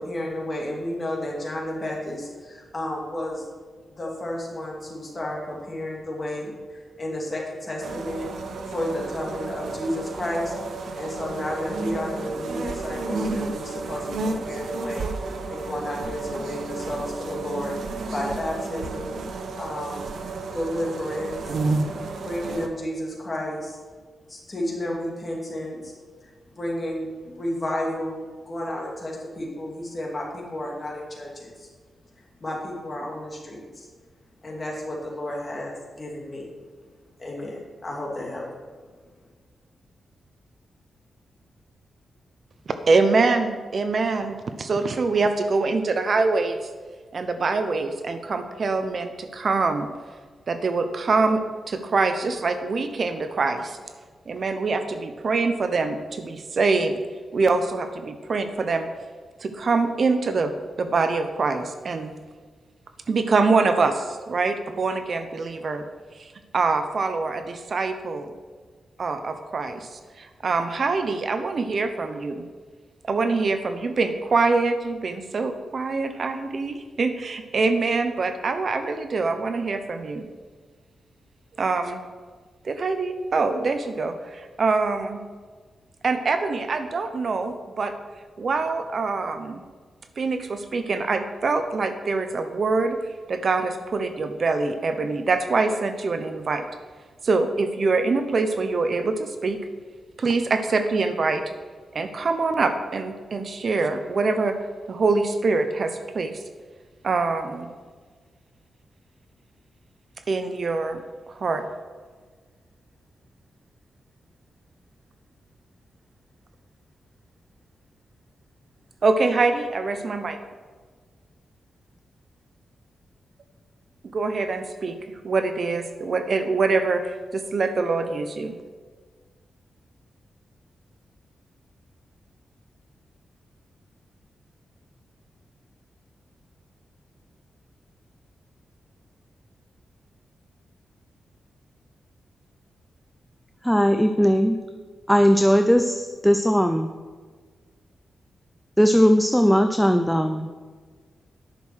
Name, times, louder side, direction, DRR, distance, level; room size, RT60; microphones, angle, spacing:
voice 1, 0.0-3.4 3.8-8.3 8.7-10.6 10.9-19.2 19.6-21.9 22.2-23.8 24.3-25.9 26.2-31.7 32.4-33.9 34.4-36.5 37.2-38.5, left 1 dB, 30° left, -3 dB, 2.7 m, -32 dB
sound 1, 7.8-22.7, right 3 dB, 80° right, 1.0 m, -31 dB
voice 2, 42.7-46.7 47.1-49.9 50.5-53.8 54.3-57.0 57.3-58.9 59.4-60.5 60.8-62.1 63.1-65.9 66.1-68.3 69.0-72.5 73.0-80.3 81.6-82.0 82.6-85.2 86.0-87.9 88.4-89.6 90.2-96.7 97.2-99.6 100.2-101.4 101.9-104.6 104.9-106.4 107.0-107.7 110.3-111.6 119.0-120.4 124.0-128.6, right 3 dB, 45° right, 8 dB, 0.7 m, -24 dB
voice 3, 143.6-144.6 145.1-146.9 148.8-150.5, equal, ahead, 6 dB, 0.4 m, -19 dB
10.5 x 6.5 x 6.2 m, 1.5 s
wide cardioid pair, 135°, 0 cm